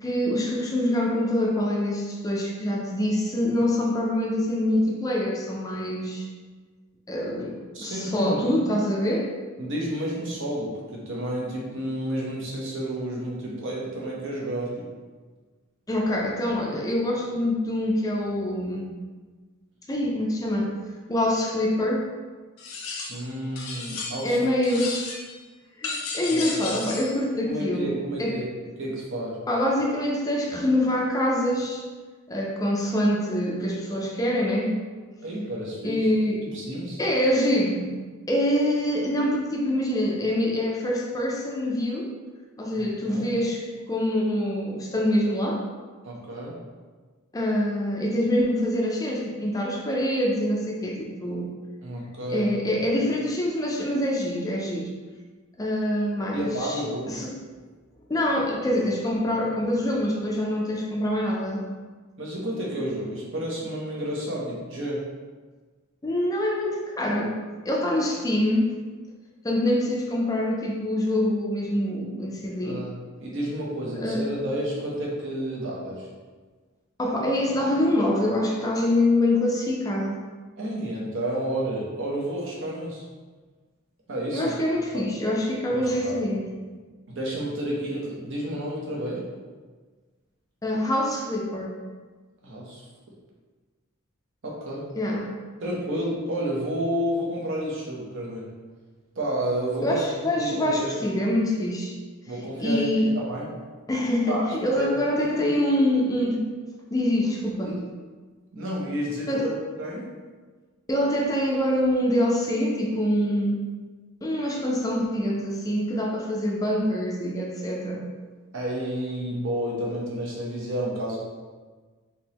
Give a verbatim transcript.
que os que eu costumo jogar no computador, para além destes dois que já te disse, não são propriamente assim de multiplayer, são mais hum, só Sim, tu, estás a ver? diz-me mesmo solo, porque eu também, tipo, mesmo sem ser os multiplayer, também quero jogar. Ok, então olha, eu gosto muito de um que é o. Ai, como é que se chama? O House Flipper. Hum, É House meio. É engraçado, pá, eu curto Como é que é? daquilo. Como é que É, é? O que é que se faz? pá, basicamente tens que renovar casas uh, consoante o que as pessoas querem, né? Aí, parece fixe. E Tipo Sims? é, é giro. É, não, porque tipo, imagina, é, me- é first person view, ou seja, tu Ok, vês como estando mesmo lá. ok. Ah, e tens mesmo que fazer as cenas, tipo pintar as paredes e não sei o quê, tipo, Ok, ok. é, é, é diferente dos Sims, mas, mas é giro, é giro. Ah, E é pago mas, ou como é? se- não, quer dizer, tens de comprar, compras o jogo, mas depois já não tens de comprar mais nada. Mas e quanto é que é o jogo? Isto parece mesmo engraçado, digo já. Não é muito caro. Ele está no Steam, portanto nem precisas comprar o tipo o jogo mesmo em C D. Ok. E diz-me uma coisa, de Ah, zero a dez quanto é que davas? opa, esse dava-lhe um nove, eu acho que está ali mesmo bem classificado. Ei, então, ora, ora, eu vou arriscar nisso. Ah, Eu isso acho que é muito vou, fixe, eu acho que vou ficava arriscar. engraçadinho. Deixa-me ter aqui, diz-me o nome outra vez. Ah, House Flipper, House Flip. Ok, yeah. tranquilo. Olha, vou, vou comprar esse jogo, Carolina. Pá, eu vou Eu acho confiar que em vais, ti, vais ok? curtir, é muito fixe. Vou confiar em ti, E tá bem? Pá, eles espero. agora até têm um, um. Diz isto, desculpa. Diz. Não, ias dizer que ele Portanto, tem? ele até tem agora um D L C, tipo um, uma expansão, digamos assim, que dá para fazer bunkers e etcétera. Aí, boa, eu também estou nesta visão, caso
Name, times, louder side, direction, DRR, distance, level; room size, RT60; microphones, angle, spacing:
voice 1, 0.0-6.3 7.1-9.3 15.9-18.9 19.9-20.7 21.1-22.0 24.2-25.0 25.8-27.9 28.2-28.4 29.5-31.8 32.3-34.7 35.8-36.5 37.0-37.9 38.3-42.1 42.6-45.6 47.3-51.5 52.3-54.9 55.6-56.8 57.1-57.3 58.1-61.7 66.0-67.3 67.6-68.7 69.4-72.8 73.9-74.3 77.0-80.2 84.3-86.5 90.6-91.7 95.0-95.3 99.8-102.0 102.6-103.1 103.9-106.4 106.9-107.7 109.3-109.5 110.9-113.6 114.2-118.0, left 1 dB, 15° left, -1 dB, 0.4 m, -25 dB
voice 2, 7.7-8.7 9.6-14.9 23.1-24.4 26.3-26.8 27.5-28.5 28.8-29.4 35.2-36.0 36.4-37.0 42.7-43.3 46.0-46.5 51.8-52.5 56.3-57.1 62.2-65.0 72.6-76.1 80.6-83.1 84.1-84.6 84.9-85.0 85.7-86.2 87.1-89.2 92.4-92.8 94.4-94.9 95.6-98.5 99.1-100.1 100.4-100.9 102.3-103.5 104.3-104.5 104.7-105.6 107.6-107.8 108.5-110.1 118.5-121.2, right 1 dB, 60° right, -3 dB, 0.9 m, -30 dB
sound 1, 22.6-23.3 23.6-24.4 24.6-25.3 25.8-27.2, left 4 dB, 75° left, 0.7 m, -34 dB
3.6 x 2.9 x 2.9 m, 1.4 s
head